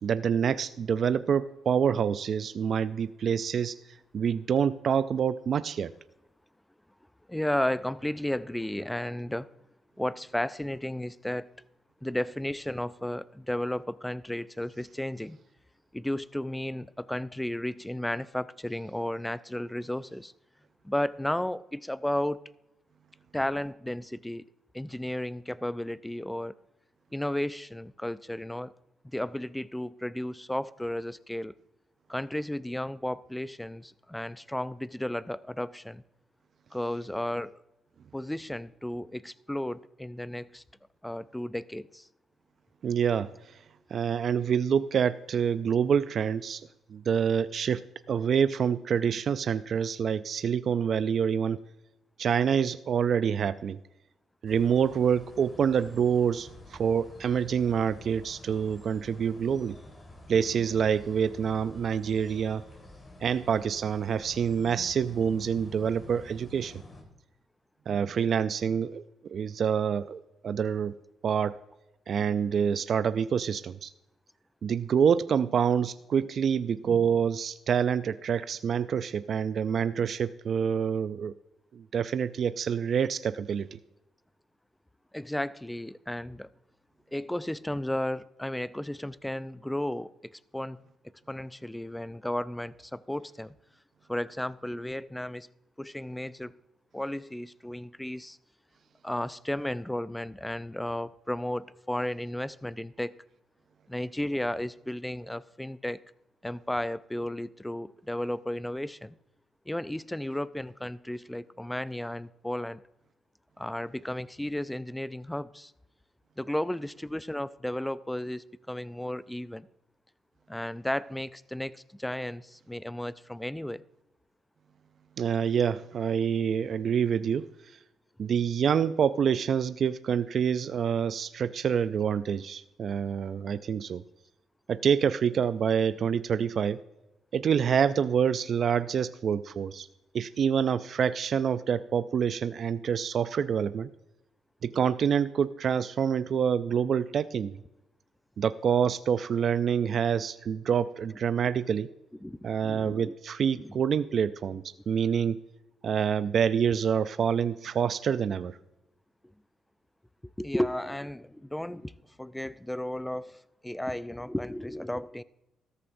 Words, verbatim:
that the next developer powerhouses might be places we don't talk about much yet. Yeah, I completely agree. And uh, what's fascinating is that the definition of a developer country itself is changing. It used to mean a country rich in manufacturing or natural resources, but now it's about talent density, engineering capability, or innovation culture, you know, the ability to produce software as a scale. Countries with young populations and strong digital ad- adoption curves are positioned to explode in the next uh, two decades. Yeah, uh, and we look at uh, global trends, the shift away from traditional centers like Silicon Valley or even China is already happening. Remote work opened the doors for emerging markets to contribute globally. Places like Vietnam, Nigeria, and Pakistan have seen massive booms in developer education. Uh, freelancing is the other part, and uh, startup ecosystems. The growth compounds quickly because talent attracts mentorship, and mentorship uh, definitely accelerates capability. Exactly, and ecosystems are, I mean, ecosystems can grow expon- exponentially when government supports them. For example, Vietnam is pushing major policies to increase uh, STEM enrollment and uh, promote foreign investment in tech. Nigeria is building a fintech empire purely through developer innovation. Even Eastern European countries like Romania and Poland are becoming serious engineering hubs. The global distribution of developers is becoming more even, and that makes the next giants may emerge from anywhere. Uh, yeah, I agree with you. The young populations give countries a structural advantage. Uh, I think so. Uh, take Africa by twenty thirty-five, it will have the world's largest workforce. If even a fraction of that population enters software development, the continent could transform into a global tech engine. The cost of learning has dropped dramatically uh, with free coding platforms, meaning uh, barriers are falling faster than ever. Yeah, and don't forget the role of A I, you know, countries adopting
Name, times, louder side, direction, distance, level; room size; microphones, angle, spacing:
voice 1, 0.0-3.7 4.1-5.9 42.8-43.3 43.9-46.6 46.9-47.8 48.1-51.6 52.2-53.8 54.4-59.8 60.3-62.6 63.2-66.7 67.9-69.0 69.3-70.9 71.2-71.5 72.1-73.9 74.6-81.3 81.9-83.8 125.2-127.5 128.2-134.0 134.7-136.8 137.3-139.9 140.1-143.9 144.6-147.6 148.4-151.9 152.4-155.4 155.8-158.6, right 7 dB, 55° right, 0.4 m, -27 dB
voice 2, 7.3-9.5 10.0-11.5 12.0-15.4 15.9-20.3 20.8-22.4 23.3-24.4 24.7-26.5 27.1-28.7 29.1-31.5 32.1-36.0 36.7-37.6 38.1-40.6 41.0-42.1 85.1-86.5 87.1-90.8 91.3-93.6 94.1-95.5 95.8-96.5 96.9-98.4 99.0-103.2 103.9-106.0 106.4-109.1 109.7-112.8 113.6-115.7 116.4-119.7 120.5-123.8 152.2-153.1 153.5-153.8 160.4-161.9 162.2-165.2, left 1 dB, 5° left, 0.4 m, -33 dB
sound 1, 54.5-67.0, left 1 dB, 30° left, 3.9 m, -49 dB
14.5 x 13.5 x 2.6 m
cardioid pair, 90°, 0 cm